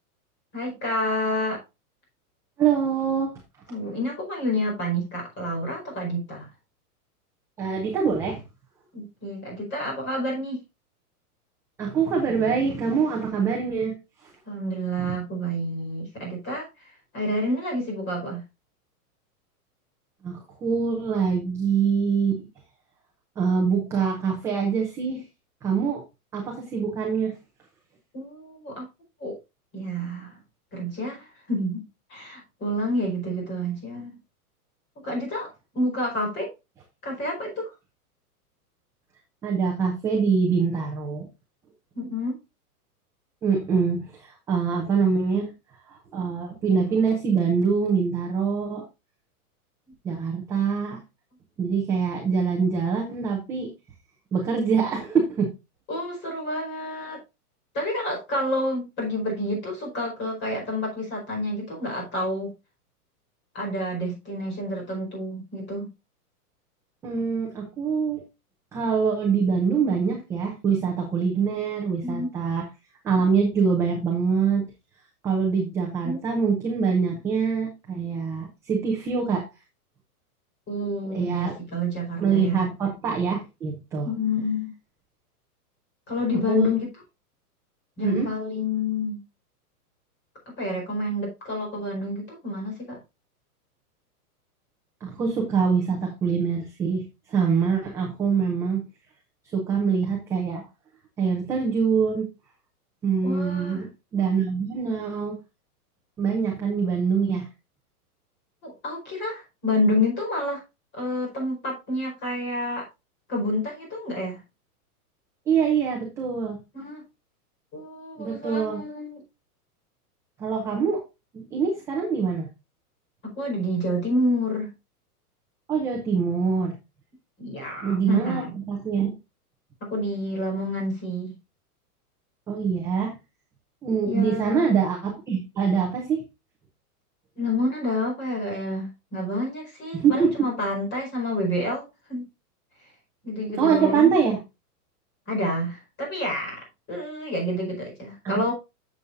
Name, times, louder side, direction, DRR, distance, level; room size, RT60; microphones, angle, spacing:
voice 1, 0.5-1.6 3.7-6.5 8.9-10.6 14.4-18.4 28.1-28.9 29.2-29.4 29.7-30.4 30.7-34.2 35.0-35.5 35.7-36.5 37.0-37.7 41.9-42.4 55.9-57.2 57.7-62.5 63.5-65.9 72.0-72.3 76.0-76.2 80.7-82.7 84.0-84.7 86.1-86.9 88.0-89.2 90.6-93.0 103.2-103.8 108.6-110.6 110.9-112.9 113.3-114.4 116.7-117.0 117.7-119.2 123.2-124.7 127.4-128.6 129.9-131.3 134.0-134.6 137.3-142.3 143.2-144.1 145.3-148.5, left 1 dB, 25° left, 1 dB, 4.9 m, -29 dB
voice 2, 2.6-3.3 3.9-4.0 7.6-8.4 11.8-14.0 14.2-14.3 20.2-22.5 23.4-25.2 25.6-26.0 26.3-27.4 39.4-41.3 43.4-45.5 45.9-48.8 50.0-51.0 51.6-53.7 54.3-55.5 67.0-68.2 68.7-72.6 73.0-74.7 75.2-79.5 81.1-81.5 82.2-84.1 86.5-86.7 88.0-88.3 95.0-97.0 97.3-98.9 99.5-100.6 101.2-102.3 103.0-105.4 106.2-107.5 115.5-116.6 118.2-118.8 120.4-121.0 121.3-122.5 125.7-126.8 127.8-129.2 132.5-133.1 133.8-136.2 139.9-140.5 143.6-144.4 148.2-148.4, right 6 dB, 5° right, -1 dB, 0.5 m, -24 dB
10.0 x 7.3 x 2.6 m, 0.25 s
hypercardioid pair, 160°, 46 cm